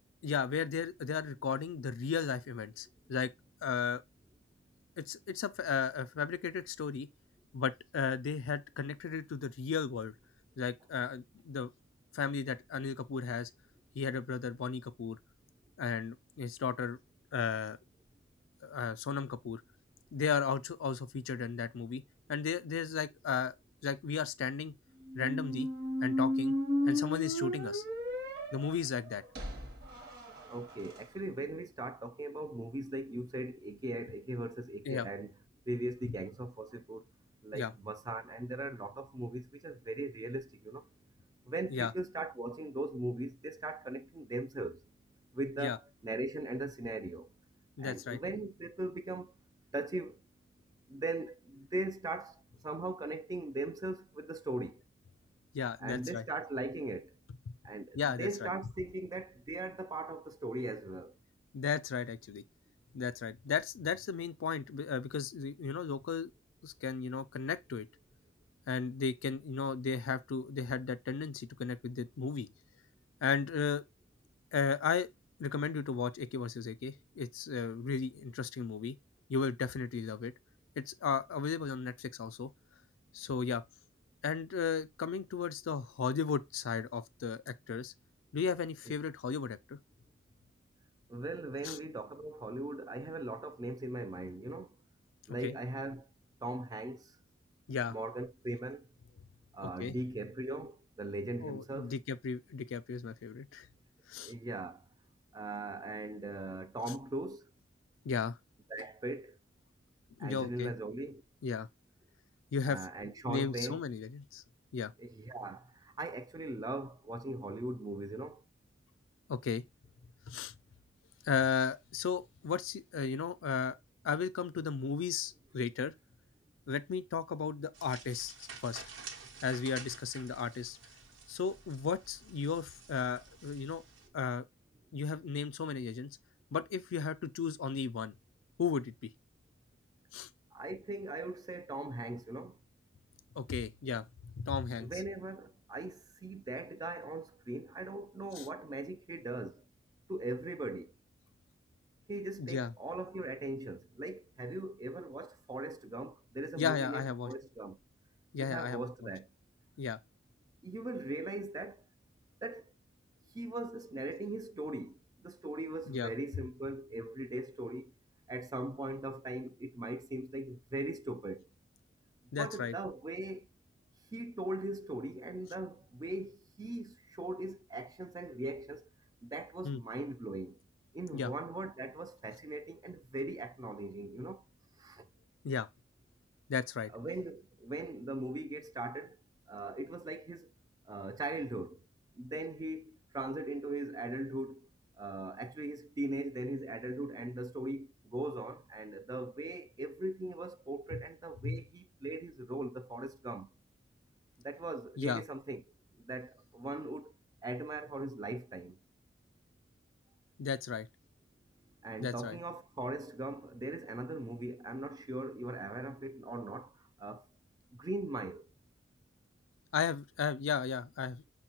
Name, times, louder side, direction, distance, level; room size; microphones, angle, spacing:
voice 1, 0.2-3.3 3.6-4.0 5.0-7.1 7.5-10.1 10.6-11.7 12.1-13.5 13.9-15.2 15.8-17.0 17.3-17.8 18.6-19.6 20.1-22.0 22.3-23.5 23.8-24.7 25.1-25.7 26.0-26.5 26.9-27.8 28.5-29.2 34.9-35.1 37.5-37.7 41.7-41.9 45.6-45.8 47.8-48.2 55.5-56.2 57.9-58.5 61.5-62.4 62.9-66.3 66.6-67.9 68.7-72.5 73.2-73.8 74.5-75.1 75.4-78.9 79.3-80.3 80.8-82.5 83.1-83.6 84.2-87.9 88.3-89.8 91.6-91.8 95.4-95.5 97.7-97.9 99.8-99.9 101.4-103.7 104.1-104.3 108.0-108.3 110.2-110.7 111.4-111.7 112.5-112.8 113.3-114.4 114.7-114.9 119.3-119.6 120.3-120.5 121.2-123.8 124.0-125.9 126.7-128.8 129.4-130.8 131.3-133.8 134.1-134.4 134.9-136.1 136.5-138.1 138.6-139.1 140.1-140.3 143.4-144.9 148.4-148.5 152.4-152.7 156.6-157.3 158.3-159.1 159.8-160.0 165.9-166.1 172.3-172.7 179.6-179.8 181.1-181.3 185.4-185.7 186.5-186.9 201.4-201.6 205.0-205.2 210.4-210.9 212.0-212.4 219.7-221.2, left 6 dB, 90° left, 0.4 m, -35 dB
sound 1, 25.1-31.0, left 1 dB, 50° right, 0.8 m, -34 dB
voice 2, 30.5-35.3 35.7-37.0 37.4-40.9 41.5-44.8 45.3-45.8 46.0-47.3 47.8-49.3 49.7-50.2 50.9-54.8 55.8-57.1 57.6-61.2 91.1-94.7 95.3-96.1 96.4-97.1 97.9-98.9 99.5-102.0 104.2-104.8 105.3-107.4 108.7-109.3 110.2-111.2 112.6-113.8 115.0-118.4 140.5-142.6 144.8-149.6 150.1-150.9 152.1-157.8 158.4-159.3 160.6-161.8 162.4-162.6 163.3-167.9 168.3-171.4 172.4-173.5 174.1-178.8 179.2-180.6 180.9-184.4 184.8-185.1 186.9-189.2 189.5-190.5 190.9-191.8 192.2-194.6 195.0-203.5 204.4-205.6 206.0-207.1 207.4-208.8 211.8-216.7 217.0-217.2 217.8-218.5, right 2 dB, 20° right, 0.3 m, -40 dB
sound 2, 127.7-134.1, right 5 dB, 85° right, 0.9 m, -51 dB
6.1 x 2.1 x 2.8 m
head